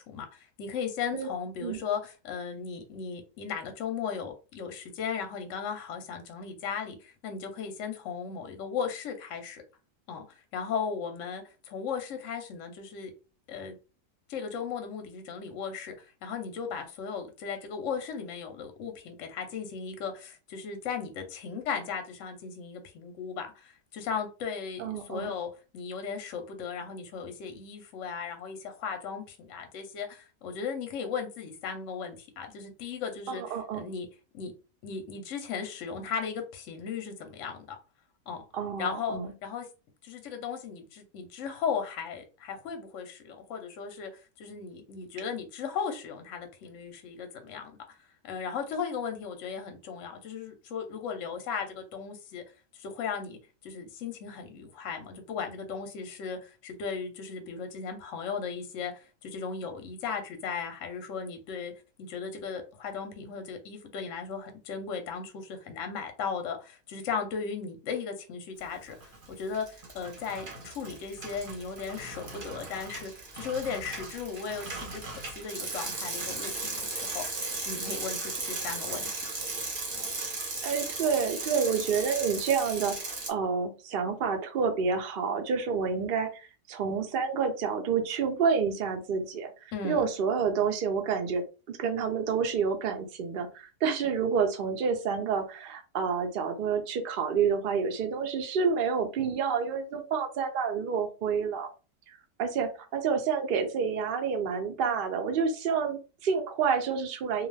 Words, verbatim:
图嘛。你可以先从比如说，呃，你你你哪个周末有有时间，然后你刚刚好想整理家里，那你就可以先从某一个卧室开始，嗯，然后我们从卧室开始呢，就是呃。这个周末的目的是整理卧室，然后你就把所有在这个卧室里面有的物品给它进行一个，就是在你的情感价值上进行一个评估吧。就像对所有你有点舍不得，然后你说有一些衣服呀，然后一些化妆品啊这些，我觉得你可以问自己三个问题啊，就是第一个就是呃你你你你之前使用它的一个频率是怎么样的，嗯，然后然后。就是这个东西你之你之后还还会不会使用，或者说是就是你你觉得你之后使用它的频率是一个怎么样的？呃，然后最后一个问题我觉得也很重要，就是说如果留下这个东西，就是会让你就是心情很愉快嘛，就不管这个东西是是对于就是比如说之前朋友的一些就这种友谊价值在啊，还是说你对你觉得这个化妆品或者这个衣服对你来说很珍贵，当初是很难买到的，就是这样对于你的一个情绪价值，我觉得呃在处理这些你有点舍不得，但是就是有点食之无味又弃之可惜的一个状态的一个物品的时候，你可以问自己这三个问题。哎，对对，我觉得你这样的呃想法特别好，就是我应该从三个角度去问一下自己，因为我所有的东西我感觉跟他们都是有感情的，但是如果从这三个呃角度去考虑的话，有些东西是没有必要，因为都放在那里落灰了。而且而且我现在给自己压力蛮大的，我就希望尽快收拾出来。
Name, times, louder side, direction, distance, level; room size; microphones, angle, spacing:
voice 1, 0.0-9.6 10.1-10.3 10.5-13.1 13.5-13.8 14.3-25.5 25.7-34.1 34.3-34.5 34.8-37.7 38.3-38.4 38.8-39.7 40.0-48.0 48.2-52.4 52.8-53.4 53.6-58.9 59.2-61.7 62.0-79.2 89.7-90.0, left 6 dB, 65° left, 0.8 m, -36 dB
voice 2, 24.8-25.3 33.3-33.8 38.5-39.3 80.6-89.5 89.8-101.7 102.4-107.5, right 6 dB, 70° right, 0.5 m, -29 dB
Bicycle, 68.9-69.3 69.5-83.3, right 3 dB, 45° right, 0.8 m, -36 dB
2.5 x 2.3 x 3.1 m
omnidirectional pair, 1.7 m